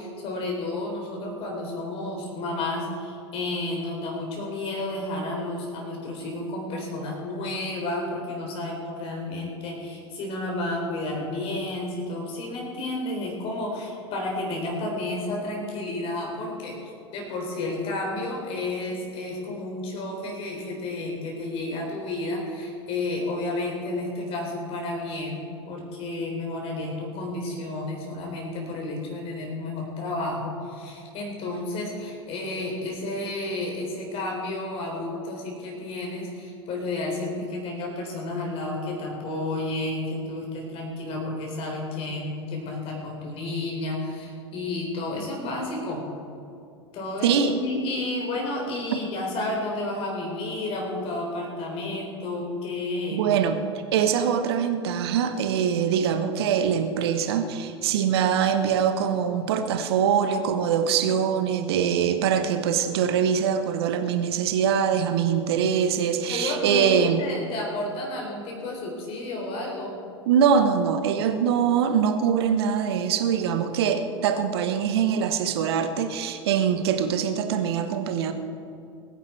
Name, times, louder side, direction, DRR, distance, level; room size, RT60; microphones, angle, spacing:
voice 1, 0.0-46.1 46.9-53.2 66.3-70.0, left 2 dB, 40° left, 0 dB, 3.9 m, -31 dB
voice 2, 47.2-47.6 53.1-53.6 53.9-67.2 70.3-78.3, right 7 dB, 55° right, 8 dB, 1.2 m, -23 dB
22.5 x 9.7 x 4.6 m, 2.5 s
figure-of-eight pair, 85°, 15 cm